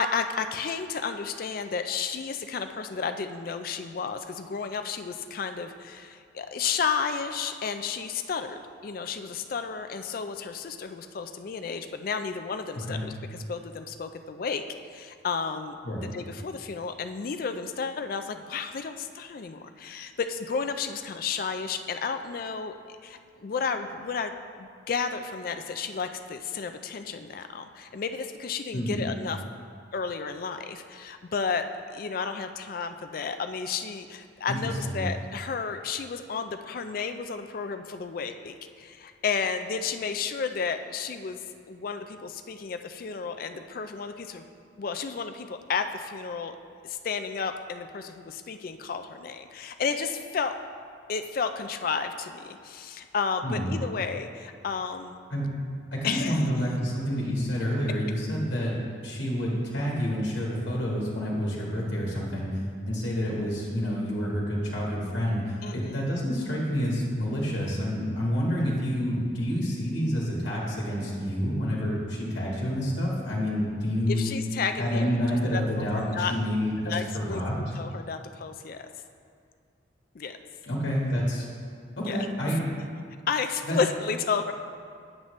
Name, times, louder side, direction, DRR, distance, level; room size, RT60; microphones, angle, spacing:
voice 1, 0.0-24.3 24.6-29.4 29.9-31.6 31.9-41.4 41.7-44.4 44.8-46.6 46.8-50.5 51.1-55.2 56.0-56.5 65.6-66.0 74.1-75.1 75.5-76.3 76.8-78.9 80.1-80.4 82.1-82.3 83.3-84.5, left 5 dB, 45° left, 8 dB, 0.3 m, -32 dB
voice 2, 34.5-35.0 53.4-53.7 55.3-55.5 55.9-58.7 59.0-62.5 62.9-74.3 74.8-77.6 80.7-81.4 82.0-82.6 83.7-83.8, equal, 65° left, -4 dB, 1.3 m, -28 dB
7.9 x 7.3 x 3.1 m, 2.2 s
head